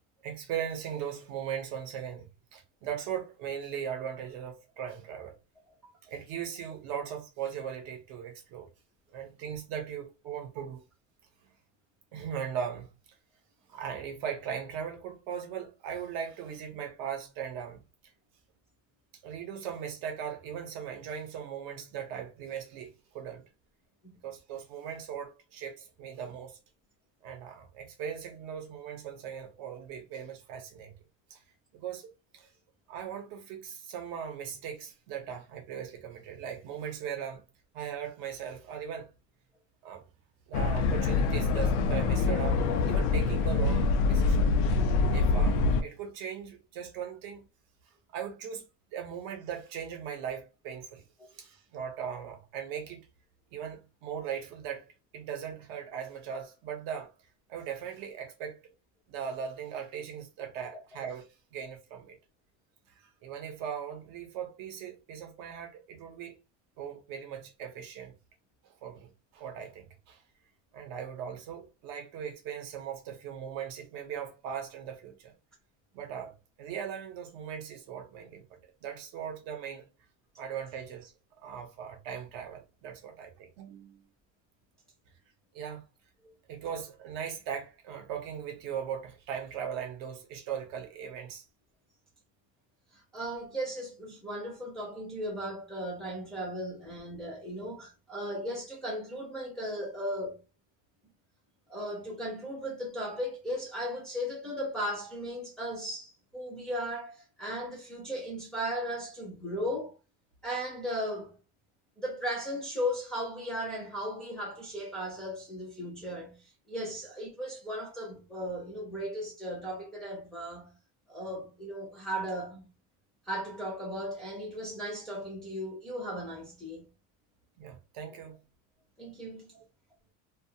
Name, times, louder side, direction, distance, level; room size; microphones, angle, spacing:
voice 1, 0.2-5.3 6.0-8.7 9.1-10.8 12.1-12.9 13.7-17.8 19.2-23.4 24.2-26.6 27.2-30.9 31.3-31.4 31.7-32.5 32.9-37.4 37.7-39.1 39.8-40.0 40.5-44.5 45.1-47.5 48.1-48.6 48.9-51.0 51.3-53.0 53.5-54.8 55.1-57.1 57.5-58.6 59.1-61.2 61.5-62.2 63.2-66.3 66.8-68.1 68.6-70.2 70.7-75.3 75.9-79.8 80.4-81.1 81.4-84.1 85.5-85.8 86.5-91.4 127.6-128.4 129.5-129.6, right 8 dB, 50° right, 0.7 m, -39 dB
sound 1, 40.5-45.8, left 4 dB, 90° left, 0.5 m, -25 dB
voice 2, 92.9-100.4 101.7-110.0 110.4-111.4 112.0-120.7 121.1-122.7 123.3-126.9 129.0-129.5, equal, ahead, 0.6 m, -36 dB
2.4 x 2.3 x 2.7 m
cardioid pair, 180°, 34 cm